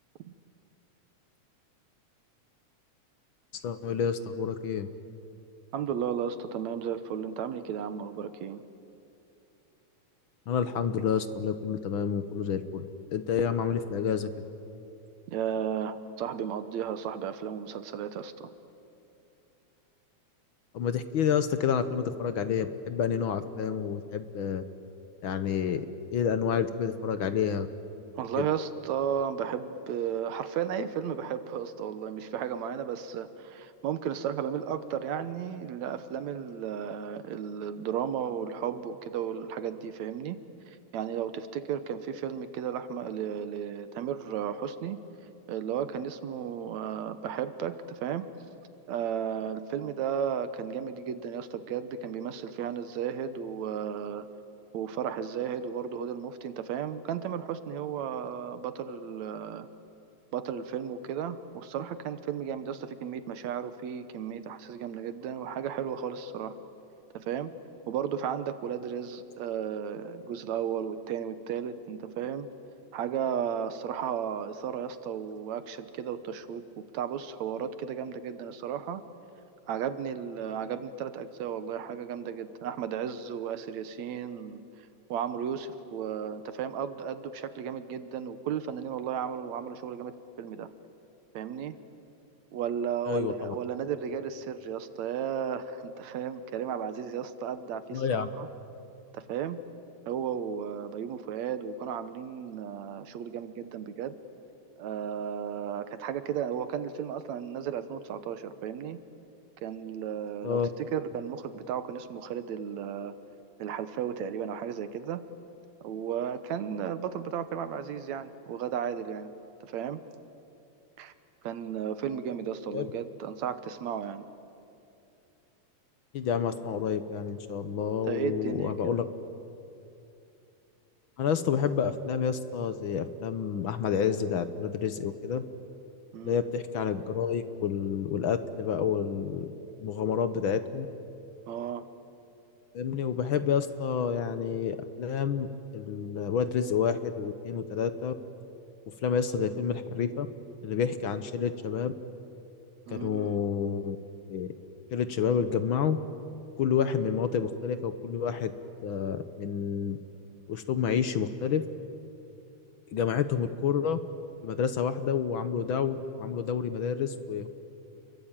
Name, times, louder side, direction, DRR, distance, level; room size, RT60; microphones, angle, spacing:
voice 1, 3.5-4.9 10.5-14.3 20.7-24.6 25.2-25.8 26.1-27.7 28.4-28.5 93.1-93.5 97.9-98.3 110.4-110.7 122.7-122.9 126.1-129.0 131.2-135.4 136.2-139.5 139.8-140.9 142.7-145.5 145.7-148.1 149.0-150.3 150.6-151.9 152.9-154.0 154.3-154.5 154.9-156.0 156.6-158.5 158.8-160.0 160.5-161.6 162.9-164.0 164.4-167.5, left 7 dB, 65° left, 11 dB, 1.3 m, -29 dB
voice 2, 5.7-8.6 15.3-18.5 28.2-40.4 40.7-45.0 45.5-48.3 48.9-54.3 54.7-59.7 60.3-66.6 67.1-67.5 67.9-72.5 72.9-76.6 76.9-79.0 79.7-84.6 85.1-90.7 91.3-91.8 92.5-98.5 99.1-99.6 100.1-104.2 104.8-109.0 109.6-113.2 113.6-115.2 115.8-119.3 119.6-120.0 121.0-121.1 121.4-124.3 128.1-129.0 136.1-136.4 141.5-141.9 152.9-153.4, right 8 dB, 75° right, 12 dB, 2.2 m, -34 dB
29.0 x 22.5 x 9.0 m, 2.7 s
omnidirectional pair, 3.3 m